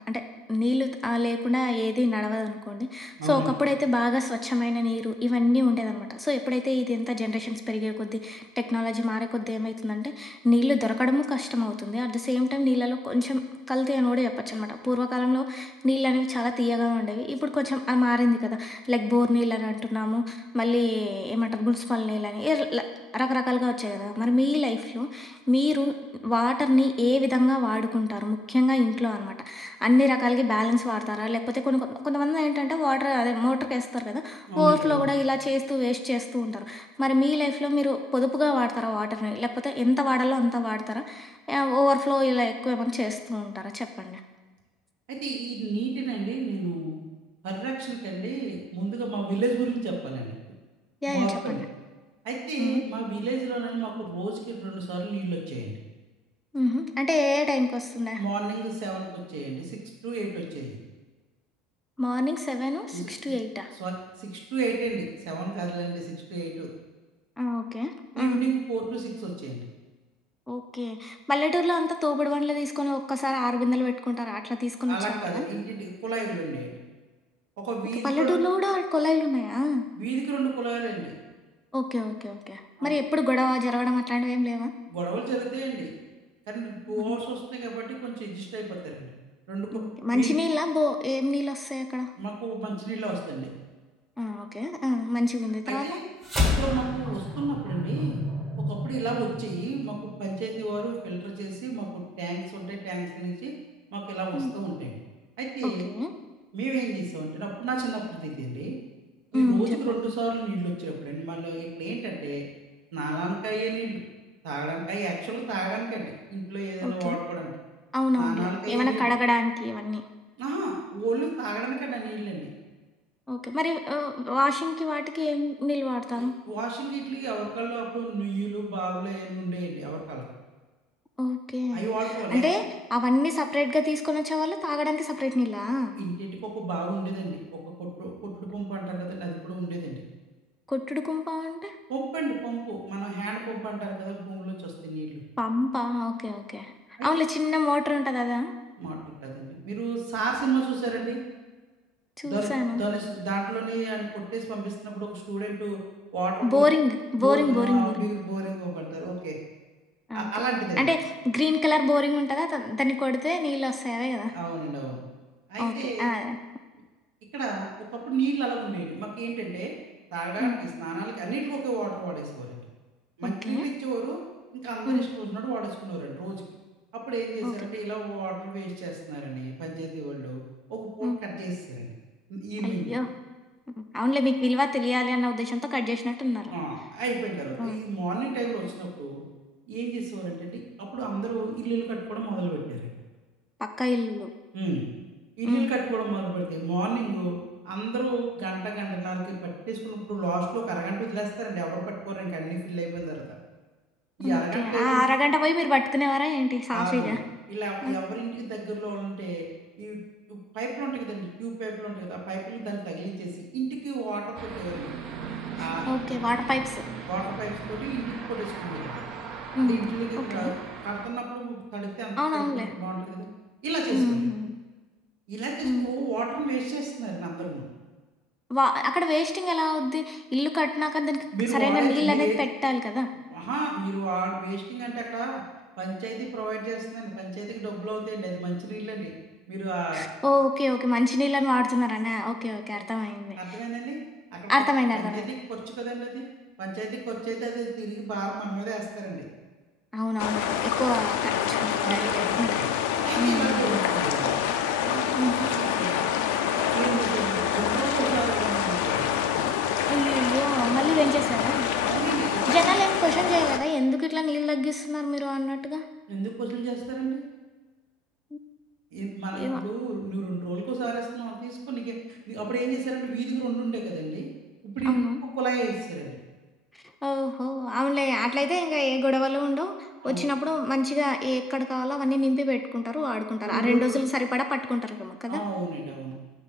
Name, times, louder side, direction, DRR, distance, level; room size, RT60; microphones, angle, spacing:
voice 1, 0.5-13.4 13.7-22.8 23.1-26.0 26.2-44.2 51.0-51.6 52.6-52.8 56.5-58.2 62.0-63.7 67.4-68.4 70.5-75.4 78.0-79.9 81.7-84.7 87.0-87.2 89.7-92.1 94.2-95.9 104.3-104.5 105.6-106.1 109.3-110.0 116.8-117.2 117.9-120.0 123.3-126.3 131.2-131.9 132.3-132.6 132.9-136.0 140.7-141.8 145.4-146.7 147.0-148.5 152.2-152.8 156.4-158.1 160.1-160.3 160.8-161.0 161.2-164.3 165.6-166.4 170.4-170.6 173.2-173.7 174.9-175.1 177.4-177.5 181.0-181.2 182.6-183.1 183.8-186.5 187.6-187.8 193.6-194.3 195.4-195.7 204.2-207.2 207.8-208.0 215.6-216.8 219.5-219.8 220.2-220.5 222.2-222.7 223.9-224.6 225.6-225.9 228.5-231.2 231.5-233.1 239.9-243.6 244.5-245.3 249.9-252.0 252.4-252.6 253.2-253.8 255.2-255.3 259.9-261.7 262.5-265.9 269.3-269.6 274.9-275.2 277.0-285.4, left 2 dB, 5° left, 5 dB, 0.4 m, -26 dB
voice 2, 3.2-3.5 34.5-35.0 45.1-47.0 47.4-50.3 51.1-51.6 52.2-55.8 58.2-60.7 62.9-63.3 63.8-66.7 68.1-69.6 74.9-76.8 77.6-78.3 80.0-81.1 82.8-82.9 84.9-85.9 86.5-89.1 89.5-89.7 90.1-90.3 92.2-93.5 95.7-96.1 96.6-98.2 98.7-103.5 103.9-104.9 105.4-105.9 106.5-108.8 109.3-112.4 112.9-114.0 114.4-117.5 118.1-119.1 120.4-122.5 126.1-130.2 131.7-132.4 135.9-137.4 137.8-140.0 141.9-145.2 147.0-147.1 148.8-151.2 152.2-155.8 156.1-156.6 157.2-159.4 160.1-160.9 164.2-165.0 165.5-166.1 167.3-169.7 170.1-172.6 173.2-174.2 174.6-176.4 176.9-180.4 180.7-181.9 182.3-182.9 186.5-189.2 189.7-193.0 194.5-194.8 195.4-197.4 197.6-203.2 204.2-205.0 206.7-207.2 207.5-209.5 209.8-210.0 210.3-214.9 215.6-215.9 217.0-219.0 219.6-220.6 220.8-223.3 223.6-224.2 225.3-227.6 231.3-232.4 233.3-235.4 235.8-239.1 239.5-240.0 243.4-244.0 244.3-244.5 244.9-246.3 246.6-249.2 251.8-252.7 253.0-254.4 254.8-256.0 256.5-259.1 261.8-262.7 266.1-267.2 268.9-274.3 274.6-274.9 275.2-276.2 280.0-280.2 283.4-284.0 285.3-286.1, right 3 dB, 80° right, 1 dB, 1.2 m, -31 dB
sound 1, 96.2-100.9, left 2 dB, 20° right, 1.3 m, -30 dB
sound 2, 214.4-221.1, right 6 dB, 50° right, 0.5 m, -38 dB
sound 3, 250.2-263.6, left 10 dB, 85° left, 0.3 m, -26 dB
5.9 x 2.9 x 5.6 m, 1.2 s
supercardioid pair, 135°, 0 cm